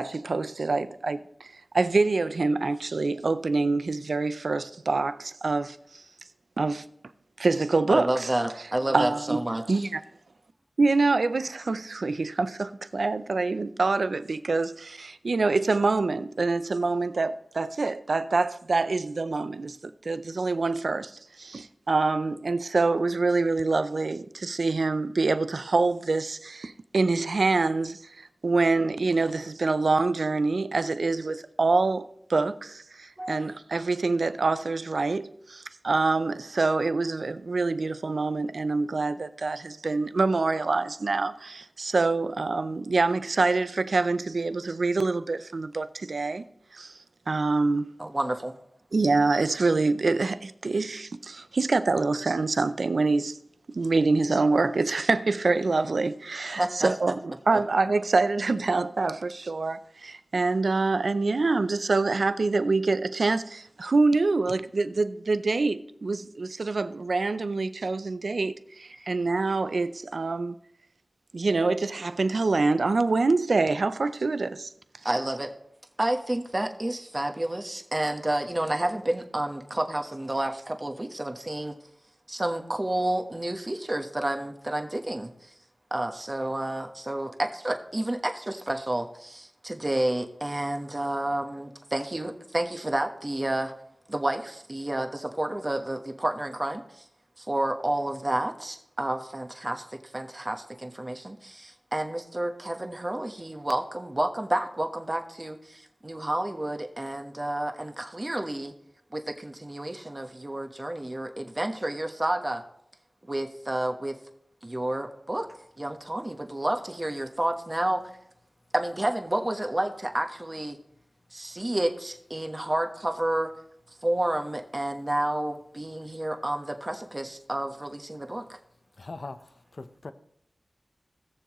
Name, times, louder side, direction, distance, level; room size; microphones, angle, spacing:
voice 1, 0.0-6.0 6.6-6.8 7.4-8.3 8.9-10.0 10.8-19.8 20.0-21.1 21.4-46.4 46.7-46.9 47.3-47.9 48.9-53.4 53.7-70.5 71.3-74.7, right 3 dB, 80° right, 0.5 m, -26 dB
voice 2, 7.9-9.9 33.2-33.4 48.0-48.5 56.6-56.9 57.5-57.6 68.9-69.1 75.0-75.5 76.0-81.7 82.3-85.5 85.9-93.7 94.1-97.0 97.4-108.7 109.1-112.6 113.2-114.2 114.6-115.5 115.8-118.0 118.7-120.8 121.3-123.5 124.0-128.6, right 1 dB, 35° right, 1.2 m, -30 dB
voice 3, 129.0-130.1, left 3 dB, 70° left, 0.8 m, -41 dB
19.5 x 7.1 x 3.1 m
cardioid pair, 45°, 0 cm